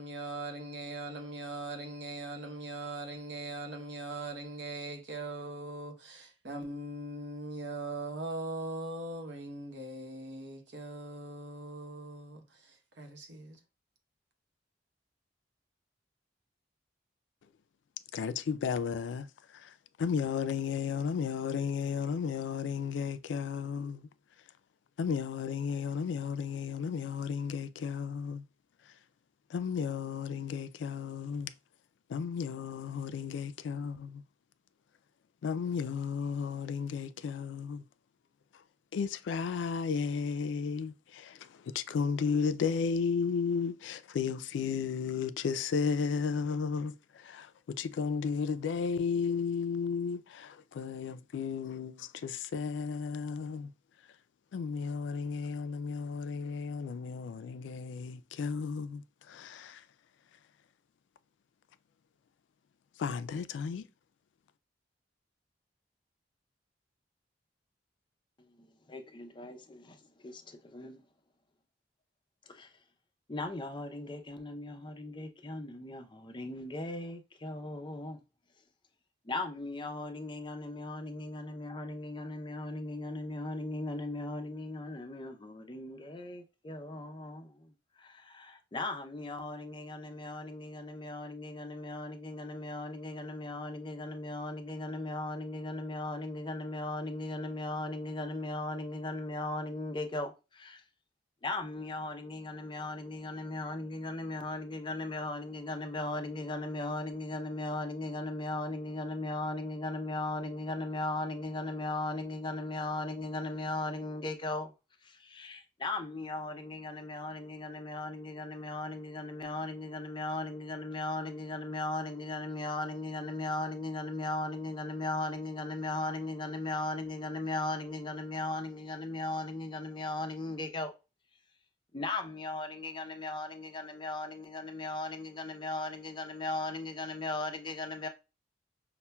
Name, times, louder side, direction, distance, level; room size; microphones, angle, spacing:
voice 1, 0.0-13.6, right 2 dB, 75° right, 0.8 m, -40 dB
voice 2, 18.1-19.3 19.5-24.1 25.0-28.4 28.9-29.0 29.5-31.5 32.1-34.2 35.4-37.8 38.9-53.7 54.5-59.8 63.0-63.9, left 6 dB, 80° left, 0.3 m, -34 dB
voice 3, 68.6-71.0 72.5-72.7 73.3-78.2 79.2-87.7 88.0-100.8 101.4-114.7 115.0-130.9 131.9-138.1, left 2 dB, 25° left, 0.5 m, -37 dB
5.6 x 2.1 x 2.2 m
head